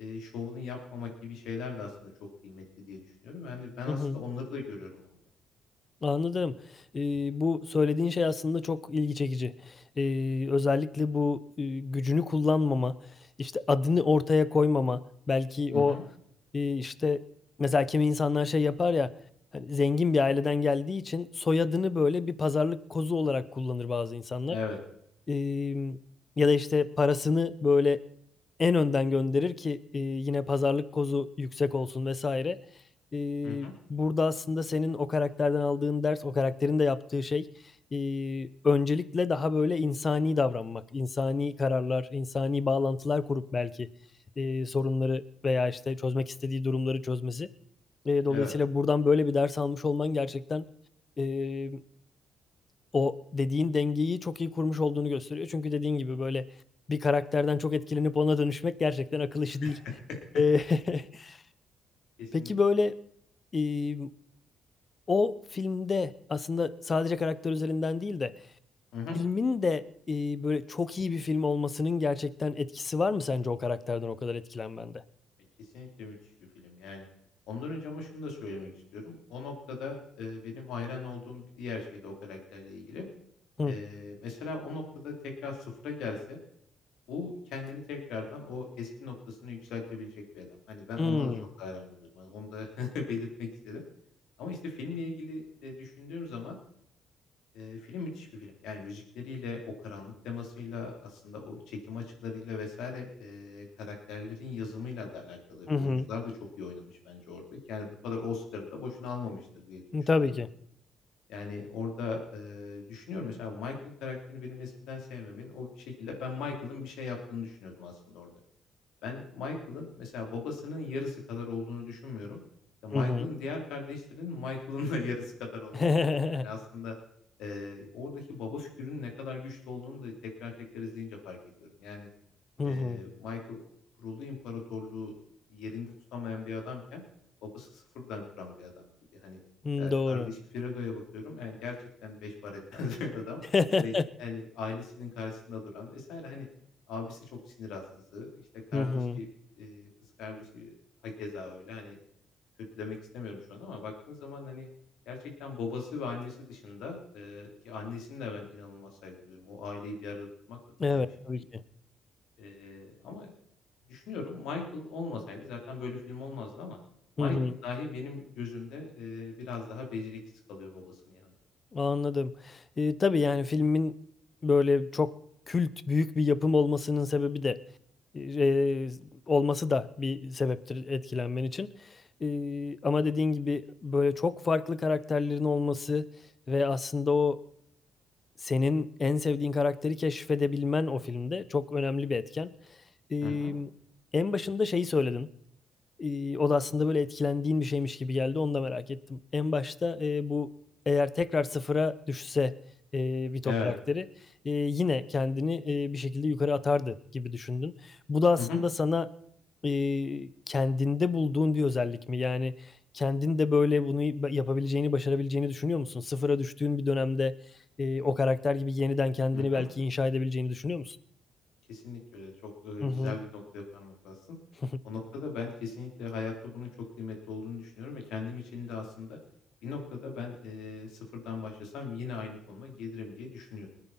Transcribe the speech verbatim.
eee, şovunu yapmamak gibi şeyler de aslında çok kıymetli diye düşünüyorum. Yani, ben Hı hı. aslında onları da görüyorum orada. Anladım. Eee, bu söylediğin şey aslında çok ilgi çekici. Eee, özellikle bu, ııı, gücünü kullanmama, işte, adını ortaya koymama, belki Hı hı. o, eee, işte, mesela kimi insanlar şey yapar ya, hani, zengin bir aileden geldiği için soyadını, böyle, bir pazarlık kozu olarak kullanır bazı insanlar. Evet. Emm, ya da, işte, parasını, böyle, en önden gönderir ki, eee, yine pazarlık kozu yüksek olsun vesaire. Hı Eee, hı. burada aslında senin o karakterden aldığın ders, o karakterin de yaptığı şey, eee, öncelikle daha, böyle, insani davranmak, insani kararlar, insani bağlantılar kurup belki, eee, sorunları veya, işte, çözmek istediği durumları çözmesi. Eee, Evet. dolayısıyla buradan böyle bir ders almış olman gerçekten, emm o dediğin dengeyi çok iyi kurmuş olduğunu gösteriyor. Çünkü dediğin gibi, böyle, bir karakterden çok etkilenip ona dönüşmek gerçekten akıl işi değil. Eee, peki, Kesinlikle. böyle, imm, o filmde aslında sadece karakter üzerinden değil de Hı hı. filmin de, iii, böyle, çok iyi bir film olmasının gerçekten etkisi var mı sence o karakterden o kadar etkilenmende? E, kesinlikle müthiş bir film. Yani, ondan önce ama şunu da söylemek istiyorum. O noktada, eee, benim hayran olduğum bir diğer şey de o karakterle ilgili. Hı. Eee, mesela o noktada tekrar sıfıra gelse o kendini tekrardan o eski noktasına yükseltebilecek bir adam. Hani, ben ona da çok Hımm. hayran oluyorum. Hani, onu da belirtmek istedim. Ama, işte, filmle ilgili de düşündüğüm zaman, eee, film müthiş bir film. Yani, müzikleriyle, o karanlık temasıyla, aslında o çekim açılarıyla vesaire eee, karakterlerin yazımıyla da alakalı. Hı hı. Oyuncular da çok iyi oynamış bence orada. Yani, bu kadar Oscar'ı da boşuna almamıştır diye Hıı, tabii düşünüyorum. ki. Yani, orada, eee, düşünüyorum mesela Michael karakterini benim eskiden sevmemin o şekilde ben Michael'ın bir şey yaptığını düşünüyordum aslında orada. Ben Michael'ın mesela babasının yarısı kadar olduğunu düşünmüyorum. Ya, Hı hı. Michael'ın diğer kardeşlerinin Michael'ın da yarısı kadar olduğunu düşünüyorum. Yani, aslında, eee, oradaki baba figürünün ne kadar güçlü olduğunu da tekrar tekrar izleyince fark ediyorum. Yani, Hı hı. eee, Michael kurulu imparatorluğu yerinde tutamayan bir adamken babası sıfırdan kuran bir adam gibi. Hani, Hımm, eee, doğru. kardeşi Fredo'ya bakıyorum, yani, gerçekten beş para etmez bir adam ve, hani, ailesinin karşısında duran vesaire. Hani, abisi çok sinir hastası, işte, Hı hı. kardeşi, eee, kız kardeşi hakeza öyle. Hani, kötülemek istemiyorum şu an ama baktığın zaman, hani, gerçekten babası ve annesi dışında, eee, ki annesine de ben inanılmaz saygı duyuyorum. O aileyi bir arada tutmak da kolay bir Evet, şey tabii değil. ki. Eee, ama düşünüyorum Michael olmasaydı zaten böyle film olmazdı ama Hı hı. Michael dahi benim gözümde, eee, biraz daha beceriksiz kalıyor babasının yanında. Anladım. Eee, tabii, yani, filmin, böyle, çok kült, büyük bir yapım olmasının sebebi de, eee, olması da bir sebeptir etkilenmen için. Eee, ama dediğin gibi, böyle, çok farklı karakterlerin olması ve aslında o senin en sevdiğin karakteri keşfedebilmen o filmde çok önemli bir etken. Hı hı. Emm, en başında şeyi söyledin, iii, o da aslında, böyle, etkilendiğin bir şeymiş gibi geldi, onu da merak ettim. En başta, eee, bu eğer tekrar sıfıra düşse, eee, Vito Evet. karakteri, eee, yine kendini, eee, bir şekilde yukarı atardı gibi düşündün. Bu da Hı hı. aslında sana, eee, kendinde bulduğun bir özellik mi? Yani, kendin de, böyle, bunu y yapabileceğini, başarabileceğini düşünüyor musun? Sıfıra düştüğün bir dönemde, eee, o karakter gibi yeniden Hı kendini hı. belki inşa edebileceğini düşünüyor musun? Kesinlikle öyle. Çok, Hı ııı, hı. güzel bir noktaya parmak bastın. O noktada ben kesinlikle hayatta bunun çok kıymetli olduğunu düşünüyorum ve kendim için de aslında bir noktada ben, eee, sıfırdan başlasam yine aynı konuma gelirim diye düşünüyorum.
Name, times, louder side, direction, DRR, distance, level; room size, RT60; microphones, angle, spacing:
voice 1, 0.0-2.1 2.4-5.2 15.7-16.0 24.5-24.8 33.4-33.7 48.3-48.5 59.6-60.2 62.2-62.5 68.9-69.2 75.6-76.2 76.6-77.1 77.5-83.1 83.6-86.4 87.1-93.8 94.4-96.6 97.5-109.8 110.1-110.4 111.3-118.3 119.0-122.4 122.8-126.1 126.3-126.9 127.4-132.1 132.6-133.6 134.0-135.2 135.5-137.0 137.4-139.4 139.8-141.8 142.0-143.4 143.8-143.9 144.2-146.5 146.9-147.8 148.1-148.4 148.7-149.3 149.6-149.9 150.2-150.7 151.0-152.0 152.7-154.7 155.1-161.1 162.4-163.3 163.9-166.8 167.2-170.2 170.5-171.3 193.2-193.5 203.4-203.7 208.4-208.6 219.3-219.6 221.7-224.4 224.8-229.2 229.6-233.7, left 4 dB, 90° left, 2 dB, 3.5 m, -39 dB
voice 2, 3.9-4.2 6.0-12.9 13.4-15.0 15.3-16.0 16.5-17.2 17.6-19.1 19.5-24.6 25.3-26.0 26.4-28.0 28.6-32.6 33.1-37.5 37.9-43.9 44.4-47.5 48.0-50.7 51.2-51.8 52.9-56.4 56.9-59.8 60.4-61.4 62.3-62.9 63.5-64.1 65.1-68.3 69.1-75.0 83.6-83.7 91.0-91.4 105.7-106.1 109.9-110.5 122.9-123.3 125.8-126.4 132.6-133.0 139.6-140.3 143.5-144.0 148.7-149.2 160.8-161.6 167.2-167.5 171.7-173.9 174.4-175.1 175.5-177.6 178.1-186.1 186.5-187.4 188.4-192.5 193.1-193.7 194.1-195.3 196.0-200.5 200.9-202.6 202.9-204.0 204.4-209.1 209.6-217.3 217.8-221.0 222.8-223.1 224.6-224.7, left 4 dB, 35° left, 16 dB, 0.8 m, -28 dB
21.0 x 9.7 x 4.3 m, 0.70 s
cardioid pair, 90°, 0 cm